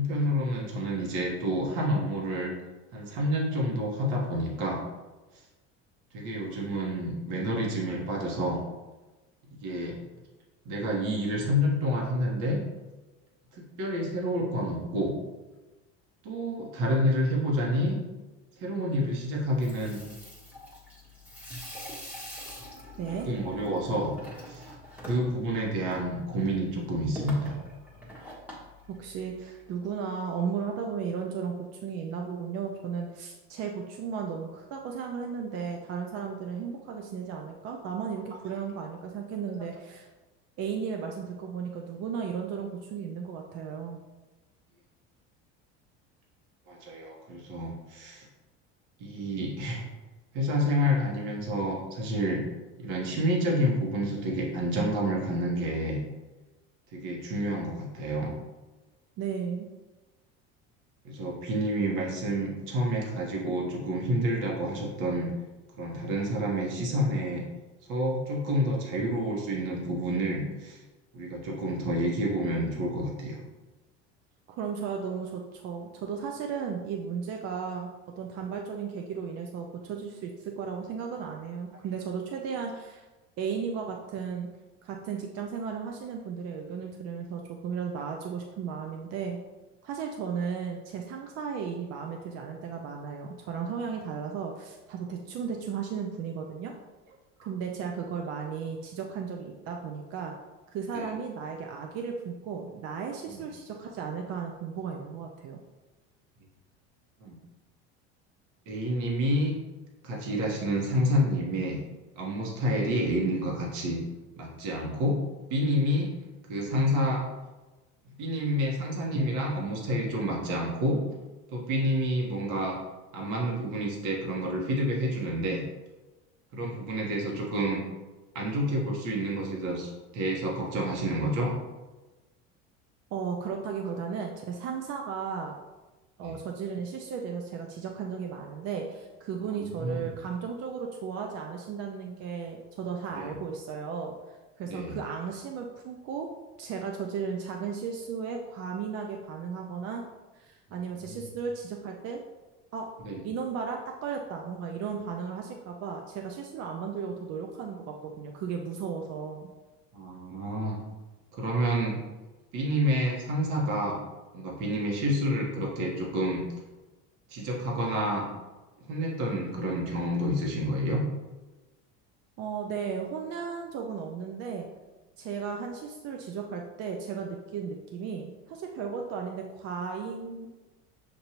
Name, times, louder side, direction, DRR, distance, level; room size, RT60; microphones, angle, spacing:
voice 1, 0.0-2.5 2.9-4.8 6.1-8.6 9.5-9.9 10.6-12.6 13.6-15.1 16.2-18.0 18.6-20.0 23.2-24.1 24.5-24.7 25.0-27.5 46.7-48.3 49.0-49.8 50.3-52.4 52.8-56.0 56.9-58.3 61.0-65.3 65.8-67.4 67.9-70.8 71.1-73.4 100.9-101.1 103.3-103.4 107.2-107.4 108.7-109.5 110.0-111.8 112.2-114.0 114.4-115.2 115.5-116.1 116.5-117.3 118.2-121.0 121.5-122.8 123.1-125.6 126.5-127.8 128.3-131.6 136.2-136.3 139.5-140.1 143.1-143.4 144.6-145.0 150.7-151.2 153.0-153.2 159.9-160.8 161.3-162.0 162.5-164.0 164.3-166.4 167.3-168.2 168.9-171.0, equal, 70° right, -1 dB, 1.3 m, -29 dB
Water tap faucet / Sink (filling or washing), 19.4-29.6, equal, 5° right, 1.1 m, -44 dB
voice 2, 29.0-31.5 31.8-40.1 40.6-44.0 59.2-59.7 74.5-77.9 78.2-83.1 83.4-84.5 84.8-89.4 89.8-96.7 97.4-100.3 100.7-105.6 133.1-135.5 136.2-144.1 144.6-146.3 146.6-150.0 150.4-152.2 152.7-152.9 153.2-159.5 172.4-174.7 175.2-180.5, right 6 dB, 50° right, 2 dB, 0.5 m, -35 dB
6.6 x 2.6 x 2.9 m, 1.2 s
supercardioid pair, 110°, 32 cm